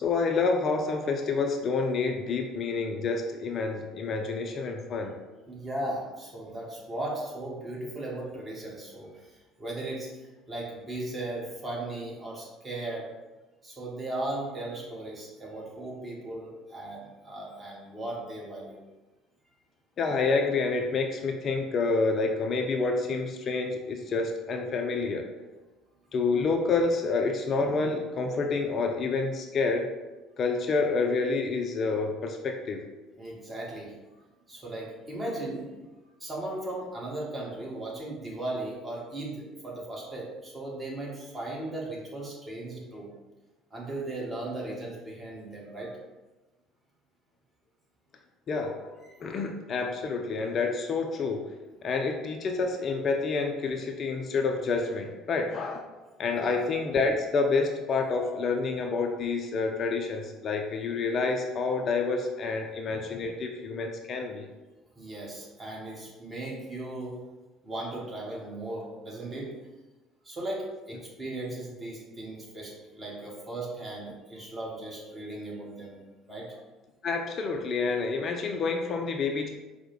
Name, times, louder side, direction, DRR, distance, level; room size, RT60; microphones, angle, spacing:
voice 1, 0.0-5.1 20.0-25.2 26.1-29.9 30.4-32.8 48.5-51.5 51.8-55.9 56.2-64.5 77.0-79.5, left 4 dB, 40° left, 3 dB, 0.3 m, -28 dB
voice 2, 5.5-13.1 13.6-18.8 33.2-33.9 34.5-35.7 36.2-43.1 43.7-45.9 56.3-56.5 65.0-67.2 67.6-69.5 70.2-76.0 76.3-76.5, right 2 dB, 25° right, -4 dB, 1.1 m, -37 dB
4.5 x 2.0 x 3.0 m, 1.1 s
figure-of-eight pair, 55°, 0 cm